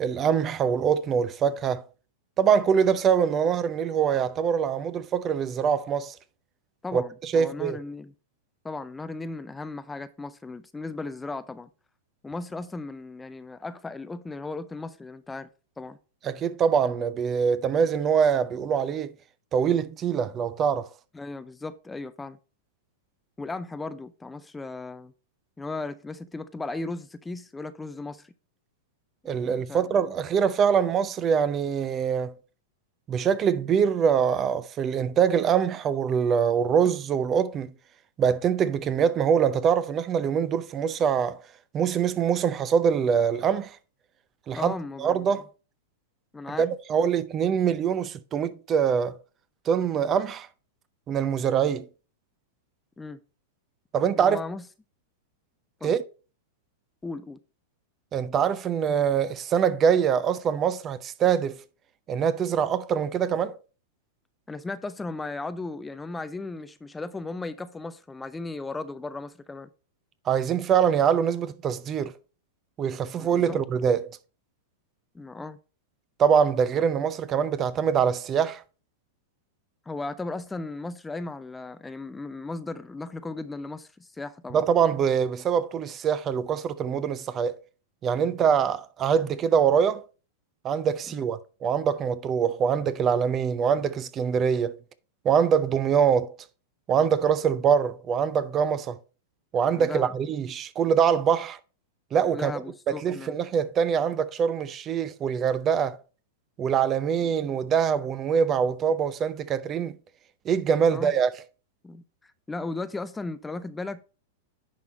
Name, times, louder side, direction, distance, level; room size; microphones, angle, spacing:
voice 1, 0.0-1.8 2.4-6.2 6.9-7.8 16.2-19.1 19.5-20.9 29.2-32.3 33.1-37.7 38.2-41.4 41.7-43.8 44.5-44.7 45.0-45.5 46.6-49.2 49.7-50.5 51.1-51.9 53.9-54.4 55.8-56.0 58.1-61.6 62.1-63.6 70.3-72.1 72.8-74.0 76.2-78.6 84.5-87.6 88.0-90.0 90.6-94.8 95.2-96.3 96.9-99.0 99.5-101.6 102.1-102.5 102.9-106.0 106.6-110.0 110.5-111.3, right 7 dB, 30° right, 0.6 m, -24 dB
voice 2, 6.8-8.1 8.6-11.7 12.2-15.5 15.8-16.0 21.1-22.4 23.4-25.1 25.6-28.3 29.4-29.9 44.5-45.4 46.3-46.7 53.0-53.2 54.1-54.6 55.8-55.9 57.0-57.4 64.5-69.7 73.2-73.6 75.1-75.6 79.9-84.6 91.1-91.2 99.8-100.1 102.3-103.4 107.1-107.3 110.9-111.2 111.8-114.1, left 3 dB, 10° left, 0.5 m, -36 dB
10.5 x 3.5 x 4.1 m
hypercardioid pair, 105°, 0 cm